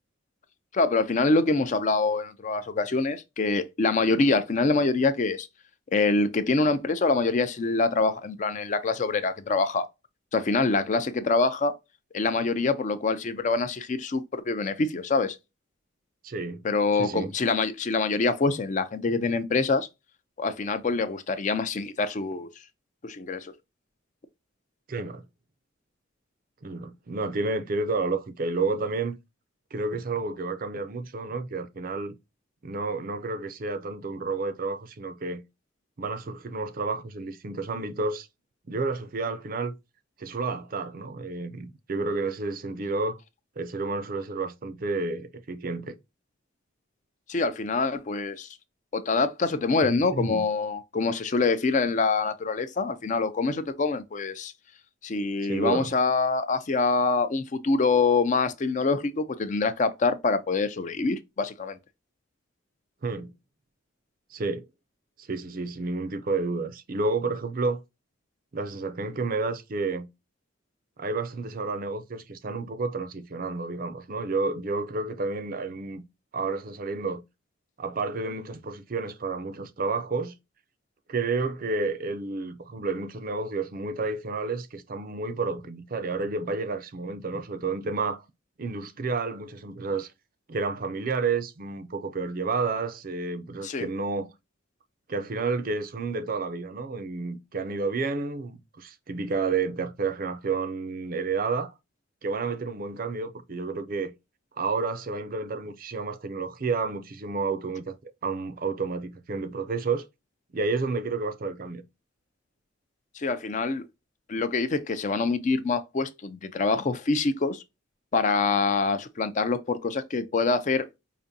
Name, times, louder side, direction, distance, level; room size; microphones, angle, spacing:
voice 1, 0.7-5.5 5.9-9.8 10.3-11.7 12.1-15.4 16.6-19.9 20.4-22.5 23.0-23.5 47.3-48.5 48.9-54.5 55.0-61.8 93.6-93.9 113.2-113.8 114.3-117.6 118.1-120.8, left 3 dB, 40° left, 0.4 m, -25 dB
voice 2, 16.2-16.6 16.9-17.3 24.9-25.2 26.6-29.2 29.7-32.2 32.6-35.4 36.0-38.3 38.7-39.8 40.2-43.2 43.6-45.9 49.8-50.4 55.4-55.9 63.0-63.3 64.3-64.6 65.2-67.8 68.5-70.1 71.0-76.0 76.3-77.2 77.8-80.3 81.1-88.3 88.6-90.1 90.5-94.3 95.1-101.7 102.2-104.1 104.6-110.1 110.5-111.8, right 3 dB, 45° right, 0.5 m, -30 dB
5.0 x 2.5 x 2.6 m
head